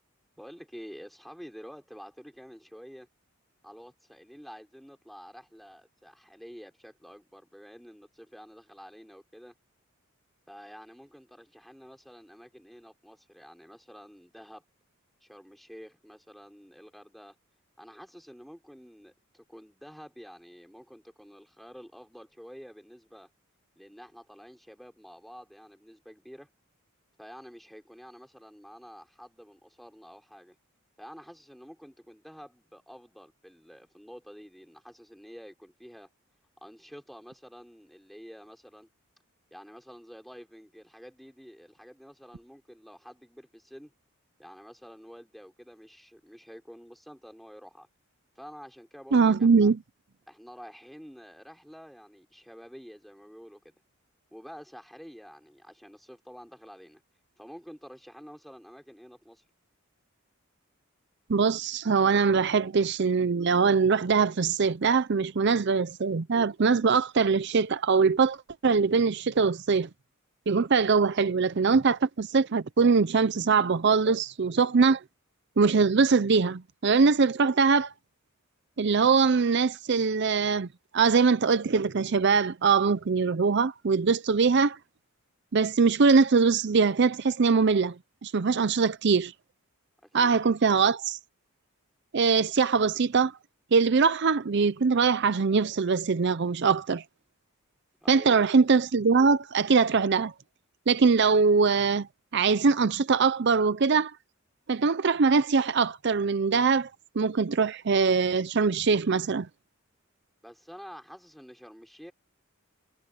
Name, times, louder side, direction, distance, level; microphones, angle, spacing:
voice 1, 0.4-3.1 3.6-9.5 10.5-14.6 15.2-17.4 17.8-23.3 23.8-26.5 27.2-30.6 31.0-36.1 36.6-38.9 39.5-43.9 44.4-47.9 48.4-49.7 50.3-53.8 54.3-57.0 57.4-59.4 90.0-90.3 98.0-98.4 110.4-112.1, equal, ahead, 5.5 m, -49 dB
voice 2, 49.1-49.8 61.3-68.4 68.6-69.9 70.5-75.0 75.6-77.9 78.8-80.7 80.9-84.8 85.5-88.0 88.2-89.3 90.1-91.2 92.1-93.3 93.7-97.0 98.1-100.3 100.9-104.1 104.7-106.9 107.2-109.5, right 5 dB, 55° right, 0.5 m, -22 dB
head